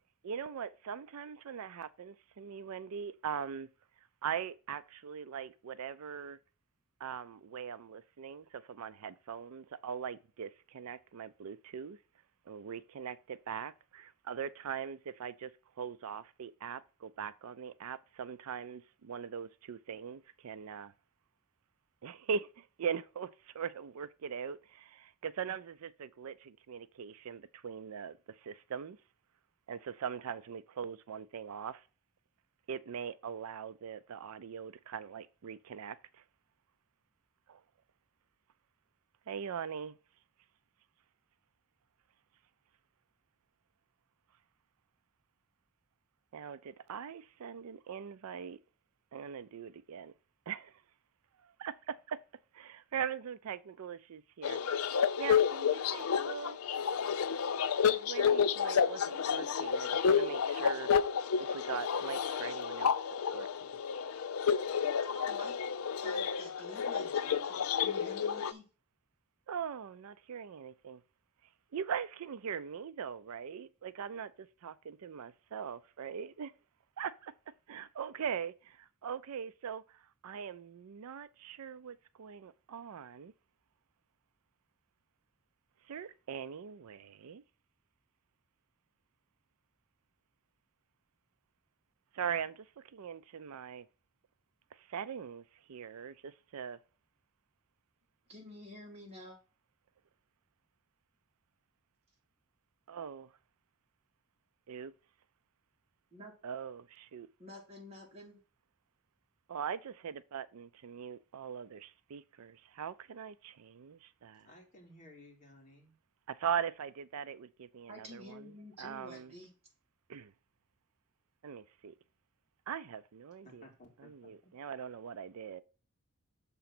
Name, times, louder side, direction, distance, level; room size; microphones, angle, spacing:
voice 1, 0.2-3.7 4.2-6.4 7.0-12.0 12.5-15.5 15.8-20.9 22.0-29.0 29.7-31.8 32.7-36.2 37.5-37.6 39.3-40.0 46.3-48.6 49.1-50.1 50.5-50.8 51.4-52.2 52.5-54.8 55.2-56.6 57.9-60.9 61.4-62.9 63.3-63.5 69.5-71.0 71.7-76.5 77.0-77.3 77.7-83.3 85.9-87.4 92.1-93.9 94.7-95.4 95.7-96.8 102.9-103.3 104.7-104.9 106.4-107.3 109.5-114.5 116.3-118.5 118.8-119.3 120.1-120.3 121.4-121.9 122.7-123.7 124.0-125.6, right 7 dB, 85° right, 0.4 m, -41 dB
sound 1, 54.4-68.5, left 7 dB, 70° left, 0.5 m, -30 dB
voice 2, 65.1-65.6 66.0-68.7 98.3-99.4 106.1-106.3 107.4-108.4 117.9-119.5, left 1 dB, 30° right, 2.6 m, -50 dB
voice 3, 114.4-116.0 123.4-124.5, left 1 dB, 35° left, 2.2 m, -57 dB
6.9 x 3.8 x 6.0 m
head